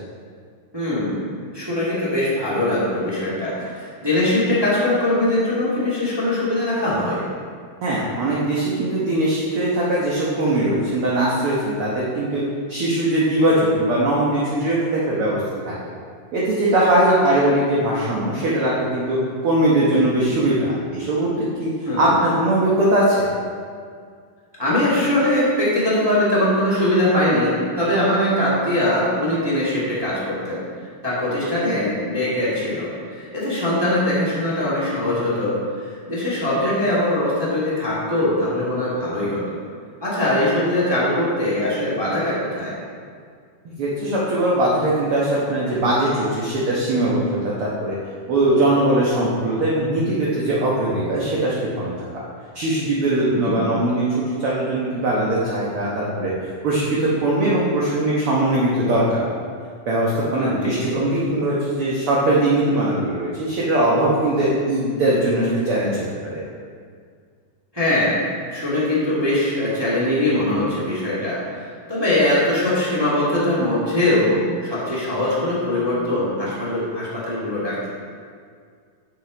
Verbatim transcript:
হুম, শুনে কিন্তু বেশ ভালো লাগলো বিষয়টা। দিনের শিফটে কাজ করা কর্মীদের জন্য কি বিশেষ কোনো সুবিধা রাখা হয়? হ্যাঁ, অনেক দেশে কিন্তু দিনের শিফটে থাকা যেসব কর্মী রয়েছেন বা নার্স রয়েছেন তাদের কিন্তু শিশুর যে দিবা ছুটি বা নবমদের ছুটিরও কিন্তু একটা ব্যবস্থা থাকে। এতে যেটা হয় যে পারিবারিক যে ভারসাম্য সেটা রাখতে কিন্তু কর্মীদের জন্য বেশ সুবিধা হয়। এসব উদ্যোগ কি হুম। আপনার কোনো অভিজ্ঞতা আছে? আমি আসলে ব্যক্তিগতভাবে তেমন কোনো সুবিধা পাইনি। তবে আমার এক আত্মীয়া উনি দিনের শিফটে কাজ করতেন। তার প্রতিষ্ঠানে ডে কেয়ার ছিল। এতে সন্তানের দেখাশোনাটা অনেক সহজ হতো। দেশের সব জায়গায় এমন ব্যবস্থা যদি থাকতো তাহলে মনে হয় ভালোই হতো। আচ্ছা, এই সুবিধা চালু করতে আসলে বাধাটা কোথায়? এক্ষেত্রে সবচেয়ে বড় বাধাটা কিন্তু আসে আপনার যে বাজেট রয়েছে সেটার সীমাবদ্ধতা, তারপরে ও জনবলের সংকুলতা এবং নীতিগত যে অগ্রাধিকার সেটা আসলে কম থাকা। শিশু দিবের যত্ন বা নবমদের ছুটি চালুর জন্য কিন্তু আলাদা জায়গা, তারপরে প্রশিক্ষিত কর্মী এবং প্রশাসনিক সমন্বয় কিন্তু দরকার। ব্যবস্থাপনার হুম। দৃষ্টিভঙ্গি কিংবা হচ্ছে যে সরকারি যে নীতিমালাগুলো রয়েছে সেটার অভাব কিন্তু এদের জন্য আসলে চ্যালেঞ্জ হতে পারে। হ্যাঁ, শুনে কিন্তু বেশ আ চ্যালেঞ্জিংই মনে হচ্ছে বিষয়টা। তবে এত সব সীমাবদ্ধতার মধ্যেও সবচেয়ে সহজ কোনো পরিবর্তন হাসপাতাল হাসপাতালগুলো ডাক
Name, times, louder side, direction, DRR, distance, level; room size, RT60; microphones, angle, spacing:
voice 1, 0.7-1.3 1.5-7.2 21.8-22.3 24.6-30.6 31.0-39.6 40.0-42.7 53.3-53.6 60.4-61.1 67.7-68.2 68.5-71.6 71.9-77.9, left 1 dB, 15° right, -9 dB, 1.0 m, -21 dB
voice 2, 7.8-12.4 12.7-15.4 15.7-15.8 16.3-21.7 22.0-23.3 43.8-47.9 48.3-51.9 52.5-56.3 56.6-59.2 59.9-66.4, right 1 dB, 65° right, -6 dB, 1.4 m, -20 dB
9.9 x 6.5 x 3.9 m, 2.1 s
omnidirectional pair, 4.0 m